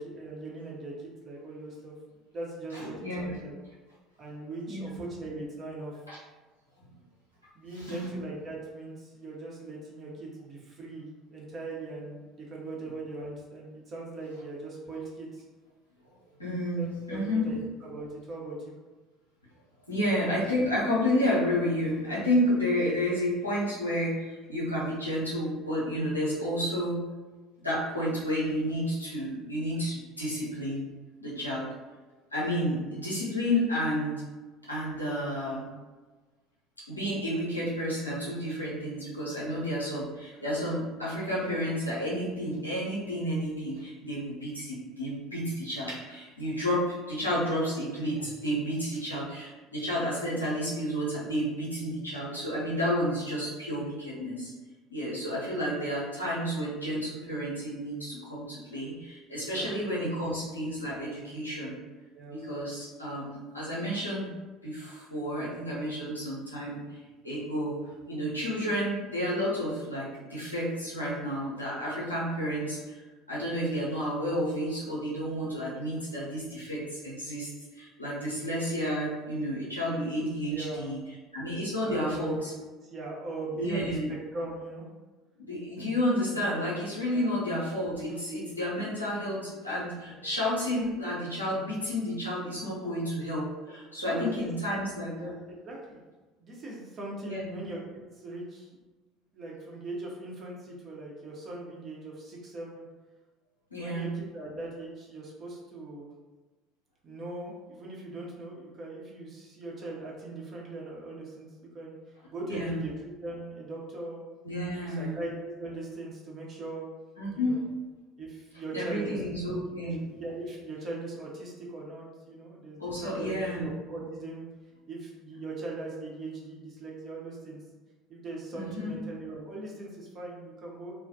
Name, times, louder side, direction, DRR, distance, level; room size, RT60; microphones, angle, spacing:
voice 1, 0.0-1.9 2.3-3.5 4.2-6.0 7.5-15.5 16.7-17.2 17.4-18.7 58.7-58.8 59.5-59.7 60.2-60.3 62.1-62.4 80.5-80.8 81.8-82.4 82.8-84.8 87.1-87.3 90.0-90.3 93.7-94.5 95.2-96.0 96.4-98.8 99.3-102.9 103.8-106.1 107.0-111.5 111.7-111.9 112.3-114.2 114.8-116.8 117.3-117.6 118.2-119.2 119.7-124.4 124.9-127.6 128.1-130.9, right 2 dB, 40° right, -3 dB, 0.7 m, -40 dB
voice 2, 2.7-3.4 4.7-4.9 6.1-6.2 6.8-6.9 7.7-8.2 16.4-17.5 19.9-27.1 27.6-30.9 31.2-31.7 32.3-34.2 34.7-35.7 36.9-54.5 54.9-61.7 62.3-64.3 64.6-67.0 67.2-73.0 73.3-77.5 77.7-81.0 81.3-82.3 83.6-84.1 85.4-95.3 97.3-97.6 103.7-104.1 112.4-112.8 114.4-115.2 117.2-117.7 118.7-120.0 122.8-123.7 128.5-129.0, equal, 90° left, -8 dB, 0.7 m, -31 dB
2.3 x 2.2 x 2.7 m, 1.3 s
figure-of-eight pair, 65°, 0 cm